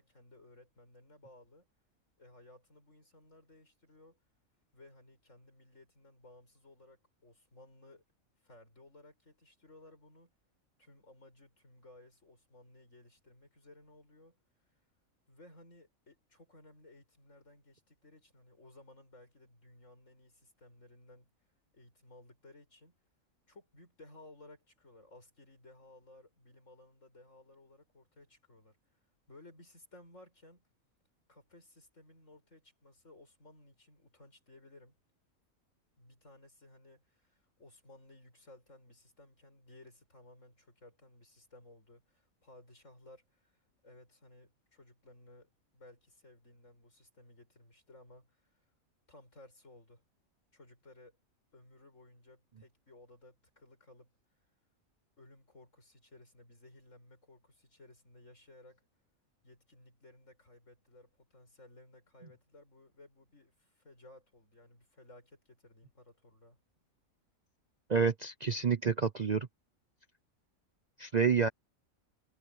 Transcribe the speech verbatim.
kendi öğretmenlerine bağlı. E, hayatını bu insanlar değiştiriyor ve hani kendi milliyetinden bağımsız olarak Osmanlı ferdi olarak yetiştiriyorlar bunu. Tüm amacı, tüm gayesi Osmanlı'yı geliştirmek üzerine oluyor. Ve hani e, çok önemli eğitimlerden geçtikleri için, hani o zamanın belki de dünyanın en iyi sistemlerinden eğitim aldıkları için çok büyük deha olarak çıkıyorlar. Askeri dehalar, bilim alanında dehalar olarak ortaya çıkıyorlar. Böyle bir sistem varken kafes sisteminin ortaya çıkması Osmanlı için utanç diyebilirim. Bir tanesi hani Osmanlı'yı yükselten bir sistemken diğerisi tamamen çökerten bir sistem oldu. Padişahlar evet hani çocuklarını belki sevdiğinden bu sistemi getirmiştir ama tam tersi oldu. Çocukları ömrü boyunca tek bir odada tıkılı kalıp ölüm korkusu içerisinde, bir zehirlenme korkusu içerisinde yaşayarak yetkinliklerini de kaybettiler, potansiyellerini de kaybettiler bu ve bu bir fecaat oldu. Yani bir felaket getirdi imparatorluğa. Evet, kesinlikle katılıyorum. Ve yani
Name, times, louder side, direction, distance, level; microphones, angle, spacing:
voice 1, 0.0-1.7 2.2-4.2 4.7-8.0 8.4-10.3 10.8-14.4 15.3-21.3 21.7-23.0 23.5-29.0 29.3-30.7 31.3-35.0 36.0-43.6 43.8-48.7 49.1-50.0 50.5-51.2 51.5-54.1 55.2-58.9 59.4-66.6, left 2 dB, 65° left, 7.7 m, -58 dB
voice 2, 67.9-69.5 71.0-71.5, right 6 dB, 40° right, 0.8 m, -28 dB
omnidirectional pair, 1.4 m